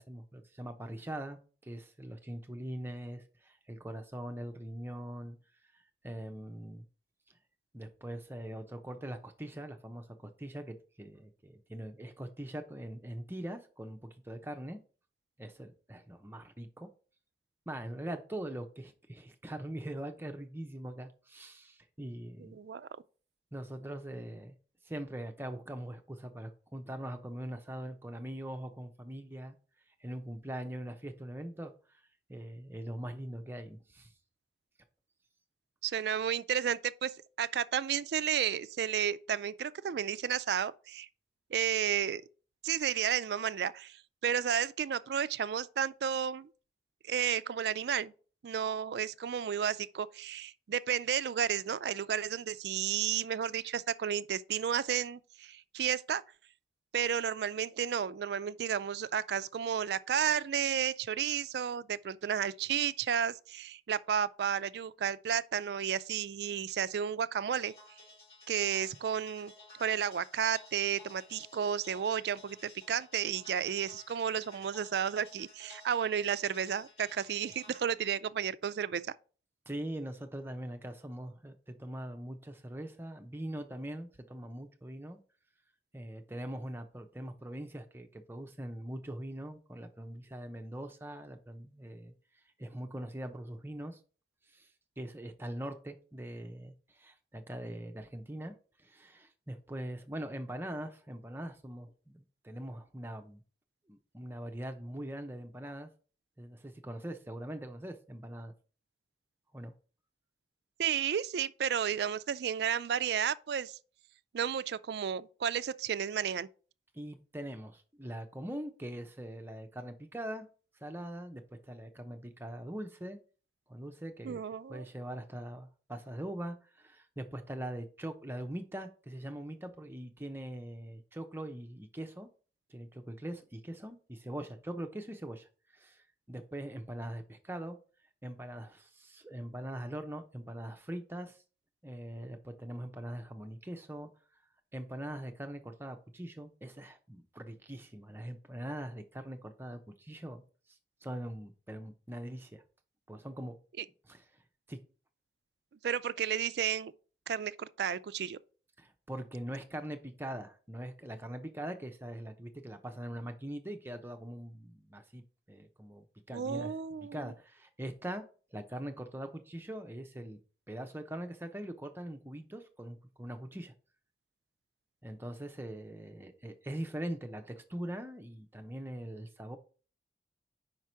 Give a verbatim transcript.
hacemos lo que se llama parrillada, que es los chinchulines, el corazón, el riñón, eh, después eh, otro corte, las costillas, la famosa costilla, que, que, que tiene, es costilla en, en tiras con un poquito de carne. Eso es lo más rico. Bah, en realidad todo lo que es, que es carne de vaca es riquísimo acá. Y wow. Nosotros eh, siempre acá buscamos excusa para juntarnos a comer un asado con amigos o con familia, en un cumpleaños, en una fiesta, un evento. Eh, es lo más lindo que hay. Suena muy interesante. Pues acá también se le, se le, también creo que también le dicen asado. Eh, sí, se diría de la misma manera. Pero sabes que no aprovechamos tanto eh, como el animal. No, es como muy básico. Depende de lugares, ¿no? Hay lugares donde sí, mejor dicho, hasta con el intestino hacen fiesta, pero normalmente no. Normalmente, digamos, acá es como la carne, chorizo, de pronto unas salchichas, la papa, la yuca, el plátano y así. Y se hace un guacamole, que es con, con el aguacate, tomaticos, cebolla, un poquito de picante y ya. Y eso es como los famosos asados aquí. Ah, bueno, y la cerveza, que acá sí todo lo tiene que acompañar con cerveza. Sí, nosotros también acá somos de tomar mucha cerveza, vino también, se toma mucho vino. Eh, tenemos, una, tenemos provincias que, que producen muchos vinos, con la provincia de Mendoza, la, eh, es muy conocida por sus vinos, que es, está al norte de, de acá de, de Argentina. Después, bueno, empanadas, empanadas somos, tenemos una, una variedad muy grande de empanadas. No sé si conoces, seguramente conoces empanadas. ¿O no? Sí, sí, pero digamos que sí en gran variedad, pues no mucho. Como, ¿cuáles opciones manejan? Y tenemos la común, que es eh, la de carne picada, salada. Después está la de carne picada dulce, con dulce, que no. puede llevar hasta pasas de uva. Después está la de choc la de humita, que se llama humita por, y tiene choclo y, y queso. Tiene choclo y, queso, y queso y cebolla. Choclo, queso y cebolla. Después empanadas de pescado, empanadas empanadas al horno, empanadas fritas, eh, después tenemos empanadas de jamón y queso, empanadas de carne cortada a cuchillo. Esa es riquísima. Las empanadas de carne cortada a cuchillo son un, pero una delicia, porque son como... ¿Y? Sí. ¿Pero por qué le dicen carne cortada al cuchillo? Porque no es carne picada, no es la carne picada, que esa es la que viste que la pasan en una maquinita y queda toda como un, así, eh, como pica, oh. bien picada. Esta, la carne cortada a cuchillo, es el pedazo de carne que saca y lo cortan en cubitos con, con una cuchilla. Entonces eh, es diferente la textura y también el sabor.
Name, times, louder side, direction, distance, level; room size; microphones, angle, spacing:
voice 1, 0.0-5.4 6.0-6.8 7.7-14.8 15.4-16.9 17.7-22.5 23.5-24.6 24.8-29.6 30.0-32.0 32.3-34.1 79.7-85.2 85.9-92.1 92.6-94.0 94.5-94.7 95.0-103.4 103.9-105.9 106.4-108.5 109.5-109.7 116.9-120.5 120.8-123.2 123.7-124.4 124.7-132.3 132.7-136.0 136.3-137.8 138.2-141.4 141.8-144.1 144.7-150.4 151.0-152.6 153.1-153.6 154.1-154.2 154.7-154.8 158.8-166.7 167.1-168.2 168.5-170.4 170.7-173.7 175.0-179.6, right 1 dB, 15° right, 0.7 m, -42 dB
voice 2, 22.4-22.9 35.8-37.1 37.4-41.1 41.5-42.2 42.6-46.5 47.1-48.1 48.4-56.2 56.9-67.7 68.5-69.5 69.8-79.1 110.8-113.8 114.3-116.5 124.2-124.8 153.8-153.9 155.8-156.9 157.3-158.4 166.3-167.3, right 8 dB, 65° right, 0.3 m, -32 dB
sound 1, 67.5-77.8, left 2 dB, 35° left, 2.4 m, -55 dB
5.1 x 4.7 x 5.6 m
head